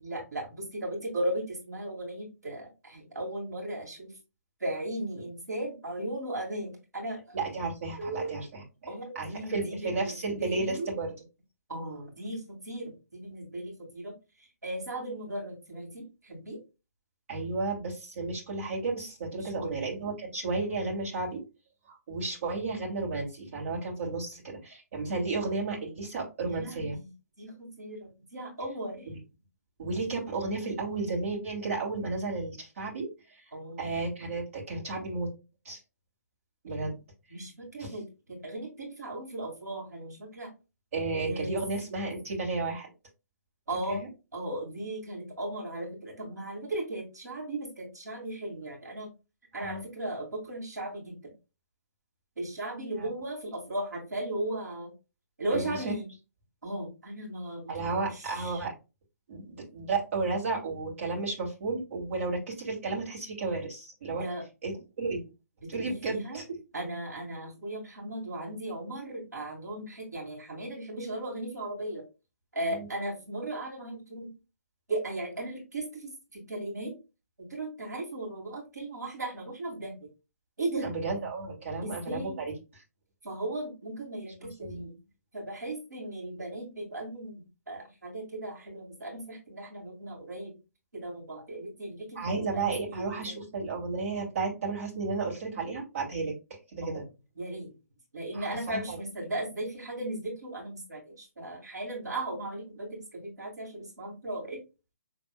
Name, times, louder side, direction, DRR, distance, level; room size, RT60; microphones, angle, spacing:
voice 1, 0.0-4.1 4.6-7.4 8.0-8.4 8.9-11.0 11.7-14.1 14.6-16.6 19.4-19.7 26.5-27.1 27.4-29.1 33.5-33.9 36.7-36.9 37.3-40.5 41.2-41.6 43.7-44.0 44.3-49.1 49.5-51.3 52.4-54.9 55.4-56.1 56.6-58.6 64.1-64.4 65.6-66.4 66.7-72.0 72.5-74.3 74.9-76.9 77.4-79.9 80.6-80.9 81.8-82.4 83.2-84.9 85.3-90.6 90.9-93.4 96.8-97.0 97.4-97.7 98.1-104.6, right 1 dB, 90° right, -2 dB, 2.3 m, -37 dB
voice 2, 7.3-8.6 9.1-11.1 17.3-21.4 21.9-27.0 29.1-29.2 29.8-33.5 33.8-35.3 35.6-35.8 36.6-37.0 37.8-37.9 40.9-42.9 43.9-44.1 49.6-49.8 53.0-53.1 55.5-55.9 57.7-58.7 59.3-64.2 64.6-65.2 65.7-66.6 72.7-72.9 80.8-82.8 84.6-84.9 92.1-97.0 98.3-99.0, right 3 dB, 55° right, -3 dB, 2.3 m, -33 dB
5.4 x 3.4 x 2.2 m, 0.28 s
figure-of-eight pair, 140°, 9 cm